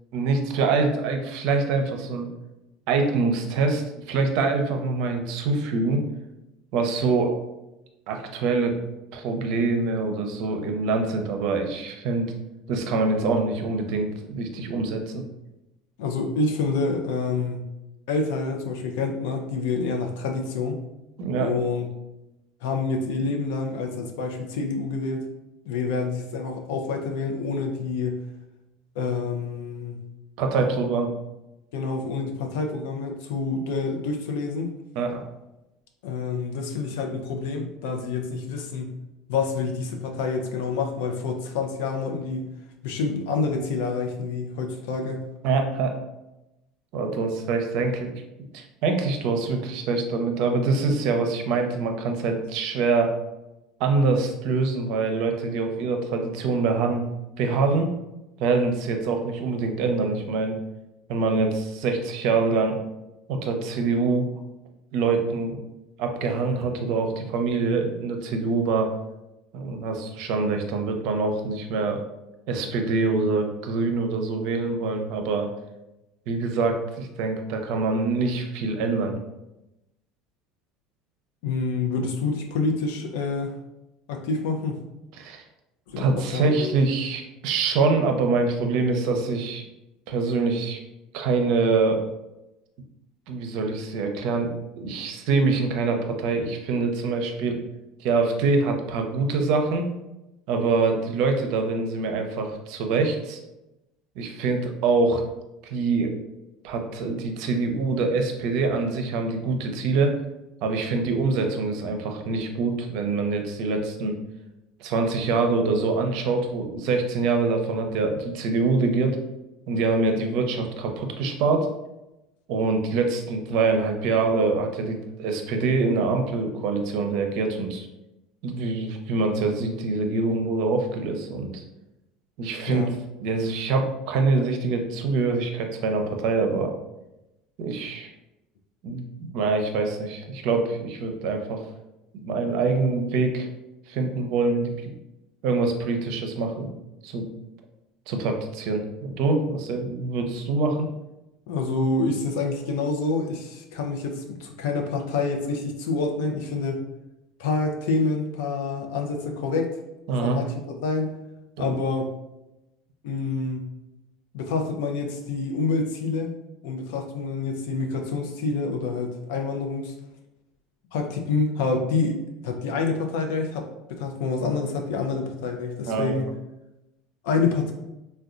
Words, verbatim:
Nichts für alt, ein- vielleicht einfach so ein Eignungstest, vielleicht da einfach nochmal hinzufügen, was so aktuelle Probleme oder so im Land sind, aber ich finde, das kann man jetzt auch nicht unbedingt richtig umsetzen. Also ich finde, ähm, Ältere, zum Beispiel Rentner, die wählen eher nach Tradition Ja, und haben jetzt ihr Leben lang als, als Beispiel C D U gewählt. Wir werden sich jetzt einfach auch weiter wählen, ohne die, ähm, Parteiprogramm. genau, ohne die Parteiprogramme zu, äh, durchzulesen. Ja, Ähm, das finde ich halt ein Problem, da sie jetzt nicht wissen, was will diese Partei jetzt genau machen, weil vor zwanzig Jahren wollten die bestimmt andere Ziele erreichen wie heutzutage. ja, ja. Aber du hast recht, eigentlich, eigentlich du hast wirklich recht damit, aber das ist ja, was ich meinte, man kann es halt schwer anders lösen, weil Leute, die auf ihrer Tradition beharren, beharren, werden es jetzt auch nicht unbedingt ändern. Ich meine, wenn man jetzt sechzig Jahre lang unter C D U-Leuten abgehangen hat oder auch die Familie in der C D U war, dann hast du schon recht, dann wird man auch nicht mehr S P D oder Grün oder so wählen wollen, aber wie gesagt, ich denke, da kann man nicht viel ändern. Hm, würdest du dich politisch äh, aktiv machen? So, Partei? Tatsächlich schon, aber mein Problem ist, dass ich persönlich keine, wie soll ich sie erklären? Ich sehe mich in keiner Partei. Ich finde zum Beispiel, die AfD hat ein paar gute Sachen, aber die Leute darin sind mir einfach zu rechts. Ich finde auch die, Part die C D U oder S P D an sich haben die gute Ziele, aber ich finde die Umsetzung ist einfach nicht gut, wenn man jetzt die letzten zwanzig Jahre oder so anschaut, wo sechzehn Jahre davon hat ja die C D U regiert und die haben ja die Wirtschaft kaputt gespart und die letzten dreieinhalb Jahre hat ja die S P D in der Ampelkoalition reagiert und wie, wie man es ja sieht, die Regierung wurde aufgelöst und ich finde, Ja, also ich habe keine richtige Zugehörigkeit zu einer Partei, aber ich, na, ich weiß nicht. Ich glaube, ich würde einfach meinen eigenen Weg finden wollen, die, irgendwas Politisches machen, zu, zu praktizieren. Und du, was würdest du machen? also ich sehe es eigentlich genauso. Ich kann mich jetzt zu keiner Partei jetzt richtig zuordnen. Ich finde ein paar Themen, ein paar Ansätze korrekt von Aha. manchen Parteien, aber mh, betrachtet man jetzt die Umweltziele und betrachtet man jetzt die Migrationsziele oder halt Einwanderungspraktiken, hat die, hat die eine Partei recht, hat, betrachtet man was anderes, hat die andere Partei recht. Ja, Deswegen eine Partei.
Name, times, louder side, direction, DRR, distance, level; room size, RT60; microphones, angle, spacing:
voice 1, 0.1-2.3 2.9-6.0 6.7-7.4 8.1-8.8 9.1-12.3 12.7-15.2 21.2-21.5 30.4-31.1 35.0-35.3 45.4-45.9 46.9-48.1 48.5-53.1 53.8-57.0 57.4-57.9 58.4-60.6 61.1-62.8 63.3-64.3 64.9-65.6 66.0-68.9 69.5-72.0 72.5-75.5 76.3-79.1 85.2-85.4 86.0-89.6 90.1-90.8 91.1-92.0 93.3-97.6 98.0-99.9 100.5-103.4 104.2-105.2 105.6-106.2 106.6-110.1 110.6-114.1 114.8-119.2 119.7-121.7 122.5-127.9 128.4-131.6 132.4-136.7 137.6-138.1 138.8-139.0 139.3-141.6 142.2-143.5 143.9-144.9 145.4-146.7 147.0-147.3 148.1-150.9 160.1-160.4 161.6-161.7 175.9-176.2, right 3 dB, 65° right, 4 dB, 0.5 m, -25 dB
voice 2, 16.0-17.6 18.1-20.8 21.4-21.9 22.6-25.2 25.7-28.2 29.0-30.0 31.7-34.7 36.0-39.0 39.3-42.5 42.8-45.3 81.4-83.6 84.1-84.8 85.9-86.7 132.7-132.9 151.5-156.8 157.4-159.8 160.2-160.5 160.8-161.1 161.6-162.1 163.0-163.7 164.3-166.3 166.6-169.9 170.9-172.2 172.4-176.3 177.2-177.7, left 4 dB, 75° left, 3 dB, 0.5 m, -27 dB
3.6 x 2.2 x 2.5 m, 0.94 s
hypercardioid pair, 85°, 0 cm